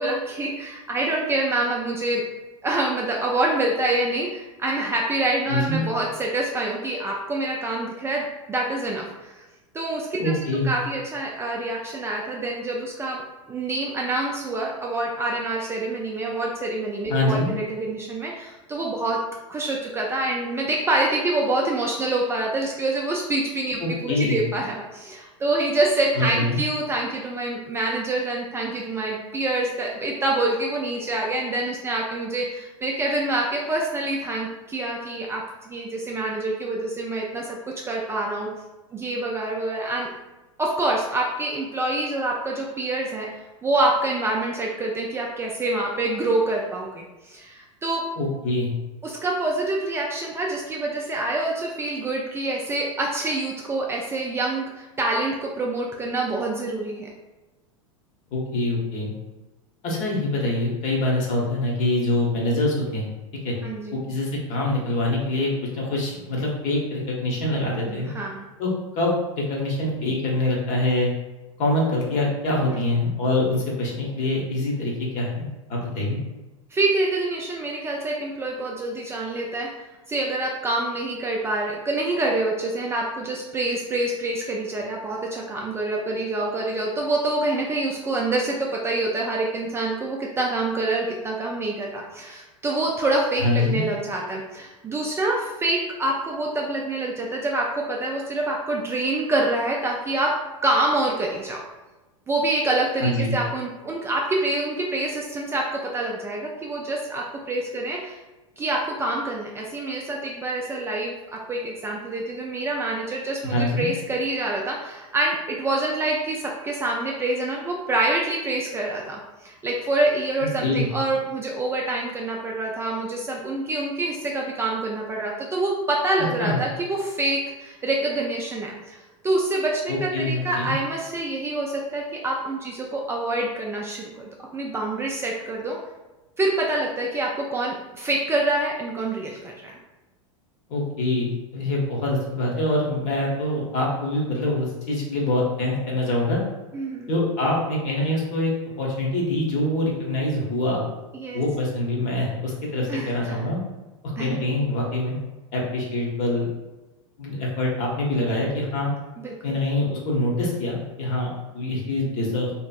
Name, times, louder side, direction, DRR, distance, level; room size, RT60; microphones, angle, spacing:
voice 1, 0.0-2.2 2.6-9.4 9.7-10.3 10.6-13.2 13.5-19.2 19.5-38.5 38.9-40.1 40.6-43.3 43.6-48.1 49.0-57.1 63.6-64.0 67.9-68.5 72.7-72.8 76.7-79.7 80.1-100.3 100.6-101.6 102.3-108.2 108.6-135.8 136.4-139.8 146.7-147.1 151.1-151.4 152.9-153.4 154.2-154.4 159.2-159.6, right 2 dB, 15° right, -1 dB, 0.3 m, -26 dB
voice 2, 5.5-5.8 10.2-10.7 17.1-17.5 23.8-24.4 26.1-26.6 48.2-48.7 58.3-59.1 59.8-63.1 63.4-63.6 63.9-68.1 68.6-71.1 71.6-76.2 93.4-93.8 103.0-103.4 113.4-113.9 120.6-120.9 126.4-126.6 129.9-130.7 140.7-146.4 147.1-150.9 151.3-153.6 154.2-155.2 155.5-156.5 157.2-158.9 159.4-162.5, left 1 dB, 45° left, -2 dB, 1.0 m, -25 dB
3.0 x 2.5 x 2.3 m, 1.1 s
hypercardioid pair, 100°, 17 cm